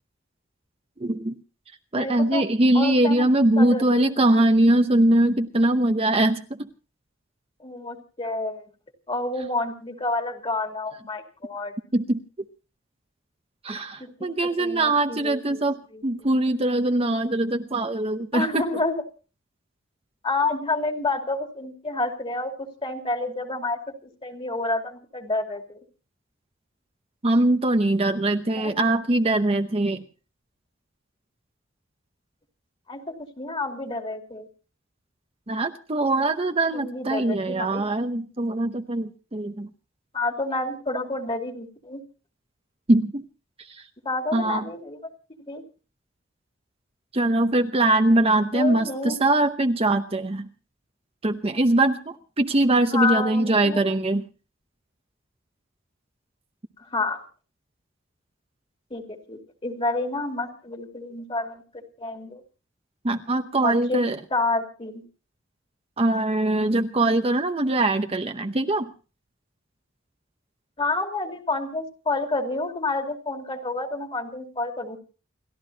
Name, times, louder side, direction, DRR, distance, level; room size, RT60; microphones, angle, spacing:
voice 1, 1.0-1.3 1.9-6.7 11.9-12.2 13.6-18.6 27.2-30.0 35.5-39.7 42.9-43.2 43.6-43.8 44.3-44.7 47.1-50.5 51.2-54.2 63.0-64.2 66.0-68.9, right 2 dB, 30° right, 6 dB, 0.8 m, -22 dB
voice 2, 1.9-2.4 2.7-3.3 3.6-4.4 7.6-8.7 9.1-11.7 14.0-14.3 14.6-15.7 15.9-16.0 18.3-19.0 20.2-25.8 28.5-28.8 32.9-34.5 36.7-37.8 40.1-42.0 44.0-45.0 45.4-45.6 48.5-49.2 52.9-53.9 56.9-57.2 58.9-61.6 62.0-62.4 63.6-64.0 64.3-65.0 70.8-75.0, left 2 dB, 30° left, 4 dB, 2.6 m, -29 dB
29.0 x 13.0 x 2.8 m, 0.36 s
head